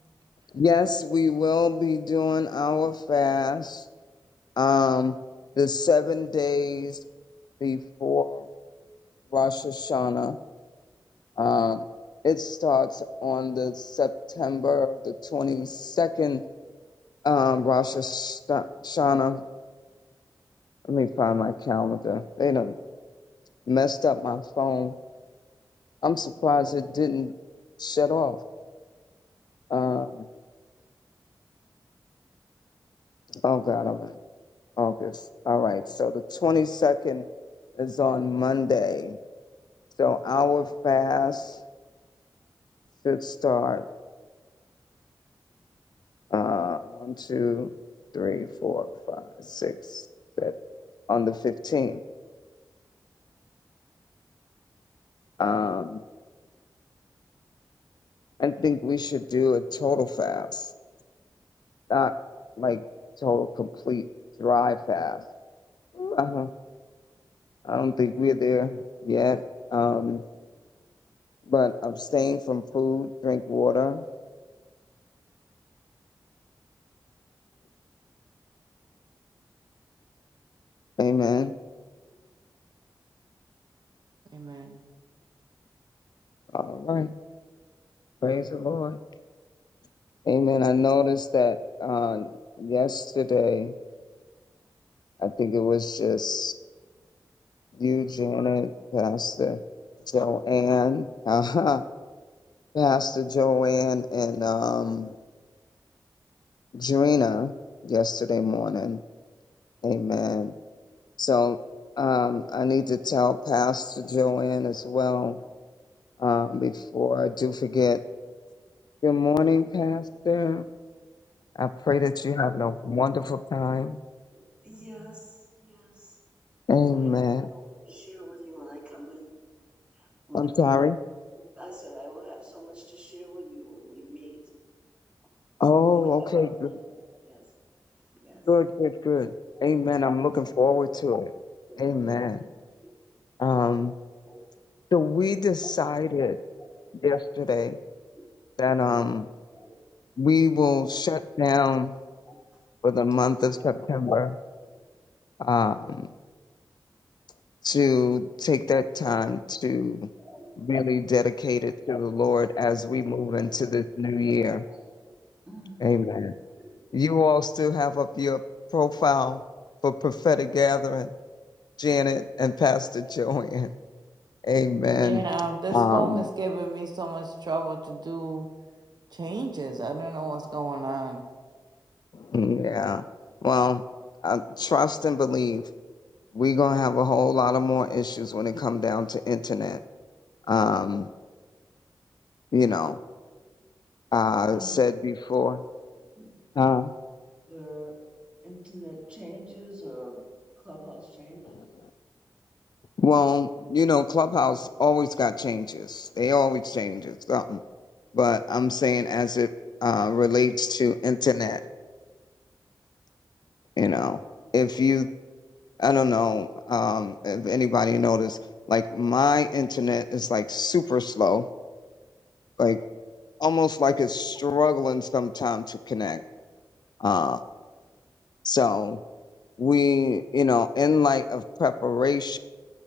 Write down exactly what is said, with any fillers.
Yes, we will be doing our fast um, the seven days before Rosh Hashanah. Um, it starts on the September the twenty-second um, Rosh Hashanah. Let me find my calendar. They done messed up my phone. I'm surprised it didn't shut off. Um, oh God, all right. August. All right, so the twenty-second is on Monday. So our fast should start uh, one, two, three, four, five, six, seven, on the fifteenth. Um, I think we should do a total fast, not like total complete dry fast. Uh-huh. I don't think we're there yet. Um, but abstain from food, drink water. Amen. Amen. All right. Praise the Lord. Amen. I noticed that uh, yesterday, I think it was just you, Janet, Pastor Joanne, uh-huh, Pastor Joanne, and um, Drina yesterday morning. Amen. So um, I need to tell Pastor Joanne as well um, before I do forget. Good morning, Pastor. I pray that you have a wonderful time. Yes, yes. Amen. Share with you when I come in. I'm sorry? I said I will have so much to share with you when we meet. Oh, okay, good. Yes. Yes. Good, good, good. Amen. I'm looking forward to it. Amen. Um, so we decided yesterday that um, we will shut down for the month of September um, to take that time to really dedicate it to the Lord as we move into this new year. Amen. You all still have up your profile for prophetic gathering, Janet and Pastor Joanne. Amen. And um, this um, phone is giving me so much trouble to do changes. I don't know what's going on. Yeah. Well, I trust and believe we're going to have a whole lot of more issues when it comes down to internet. Um, you know, I said before. Uh, the internet changes or Clubhouse changes? Well, you know, Clubhouse always got changes. They always change something. But I'm saying as it uh, relates to internet, you know, if you, I don't know um, if anybody noticed, like my internet is like super slow, like almost like it's struggling sometimes to connect. Uh, so we, you know, in light of preparation,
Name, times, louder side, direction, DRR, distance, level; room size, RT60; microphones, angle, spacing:
voice 1, 0.5-3.8 4.6-5.2 5.6-7.0 7.6-8.4 9.3-10.4 11.4-11.9 12.2-16.4 17.2-19.4 20.9-22.8 23.7-25.0 26.0-27.3 27.8-28.4 29.7-30.3 33.4-34.1 34.8-35.2 35.5-37.3 37.8-39.2 40.0-41.6 43.0-43.8 46.3-47.7 48.1-50.0 50.4-50.5 51.1-52.0 55.4-56.0 58.4-60.7 61.9-62.1 62.6-62.8 63.2-64.1 64.4-65.2 65.9-66.5 67.6-69.4 69.7-70.2 71.5-74.0 81.0-81.5 86.5-87.1 88.2-89.0 90.3-92.3 92.6-93.7 95.2-96.5 97.8-99.6 100.1-101.8 102.7-105.1 106.7-107.5 107.8-109.0 109.8-110.5 111.2-111.6 112.0-115.4 116.2-118.0 119.0-120.7 121.6-124.0 126.7-127.5 130.3-131.0 135.6-136.5 138.5-139.3 139.6-141.3 141.8-142.4 143.4-143.9 144.9-146.4 147.0-147.8 148.6-149.3 150.2-152.0 152.8-154.4 155.4-156.1 157.6-160.1 160.6-164.6 165.8-166.3 166.9-168.4 168.7-169.4 169.8-171.1 171.8-173.7 174.4-175.3 175.7-176.2 182.2-183.0 183.4-183.8 184.2-185.6 186.3-189.8 190.5-191.1 192.5-193.0 194.1-195.6 196.6-196.9 203.0-207.6 208.1-209.5 209.8-211.6 213.8-214.2 214.5-215.1 215.8-218.4 218.7-221.5 222.6-222.8 223.4-226.2 227.0-227.4 228.4-229.0 229.6-232.4, left 5 dB, 65° left, 14 dB, 0.3 m, -24 dB
voice 2, 84.3-84.8 174.9-178.5 179.1-181.2, right 3 dB, 65° right, 5 dB, 0.9 m, -31 dB
voice 3, 121.9-122.5 124.3-126.2 126.9-129.2 129.9-130.8 131.4-134.4 135.8-137.4 138.1-138.4 141.7-142.9 144.2-144.4 146.5-146.8 148.1-148.2 149.3-149.7 150.7-150.9 152.2-152.4 153.4-153.8 159.8-159.9 160.2-160.5 161.3-161.5 163.2-163.8 164.2-164.3 164.5-165.1 165.5-165.8 166.5-166.8 194.5-195.0 196.0-196.3 197.5-197.9 198.4-200.2 200.6-201.6, equal, 15° right, -3 dB, 3.2 m, -45 dB
13.5 x 9.2 x 3.5 m, 1.4 s
wide cardioid pair, 70°, 8 cm